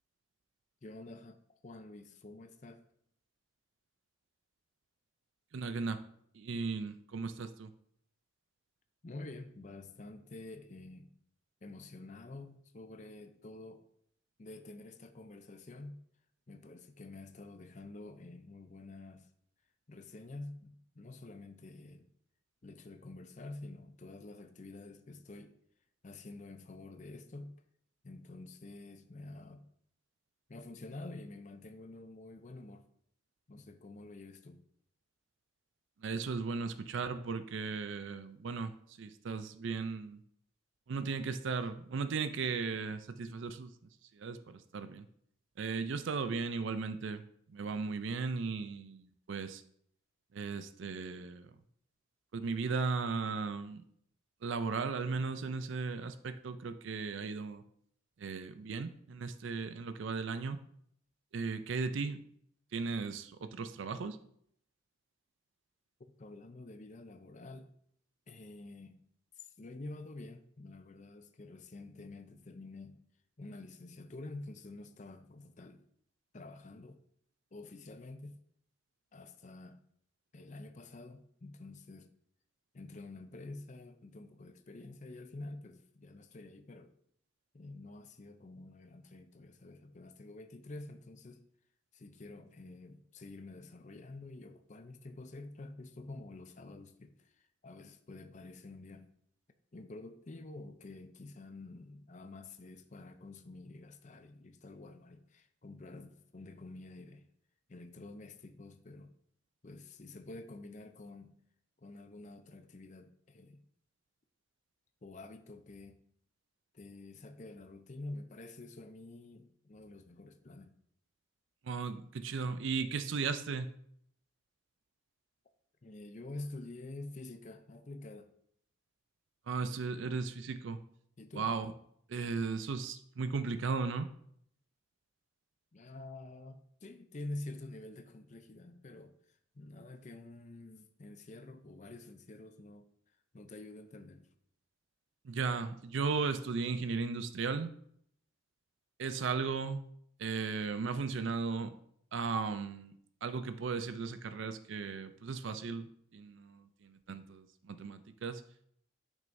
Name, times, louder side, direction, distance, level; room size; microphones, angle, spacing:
voice 1, 0.8-2.8 9.0-11.1 11.6-13.8 14.4-16.0 16.5-19.3 19.9-22.1 22.6-25.6 26.0-27.6 28.0-29.7 30.5-32.8 33.5-34.6 66.0-67.7 68.3-69.0 69.4-73.0 73.4-75.8 76.3-77.0 77.5-78.4 79.1-79.8 80.3-82.1 82.7-86.9 87.5-91.4 91.9-99.1 99.7-107.3 107.7-109.1 109.6-111.4 111.8-113.6 115.0-116.0 116.7-120.7 125.8-128.3 131.2-131.5 135.7-144.3, left 2 dB, 35° left, 0.5 m, -48 dB
voice 2, 5.5-6.1 6.3-7.7 36.0-38.7 39.0-40.2 40.9-43.7 44.1-45.1 45.6-47.2 47.5-49.6 50.3-51.5 52.3-53.8 54.4-57.6 58.2-60.6 61.3-62.2 62.7-64.2 121.6-123.7 129.5-130.8 131.4-131.7 132.1-134.1 145.2-147.7 149.0-149.8 150.2-151.8 152.1-152.9 153.2-158.4, right 4 dB, 70° right, 0.4 m, -36 dB
8.8 x 6.2 x 2.6 m
head